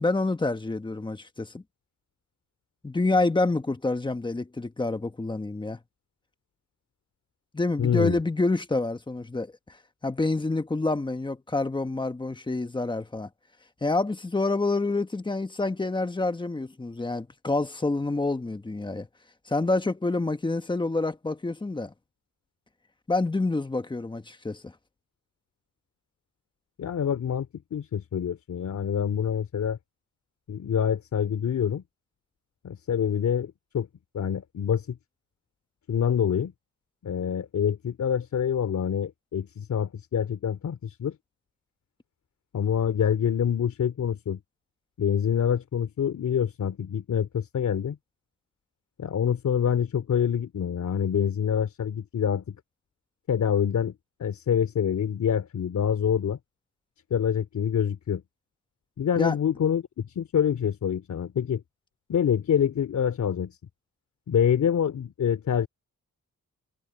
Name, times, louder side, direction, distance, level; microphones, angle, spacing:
voice 1, 0.0-1.6 2.8-5.8 7.5-9.5 10.0-13.3 13.8-19.1 19.5-21.9 23.1-24.7 59.2-59.4, left 2 dB, 15° left, 1.3 m, -27 dB
voice 2, 7.8-8.2 26.8-29.8 30.5-31.8 32.6-33.9 34.1-35.0 35.9-36.5 37.0-41.1 42.5-44.4 45.0-48.0 49.0-52.5 53.3-53.9 54.2-56.4 57.1-58.2 59.0-61.6 62.1-63.6 64.3-65.7, left 8 dB, 60° left, 3.4 m, -26 dB
cardioid pair, 115°, 31 cm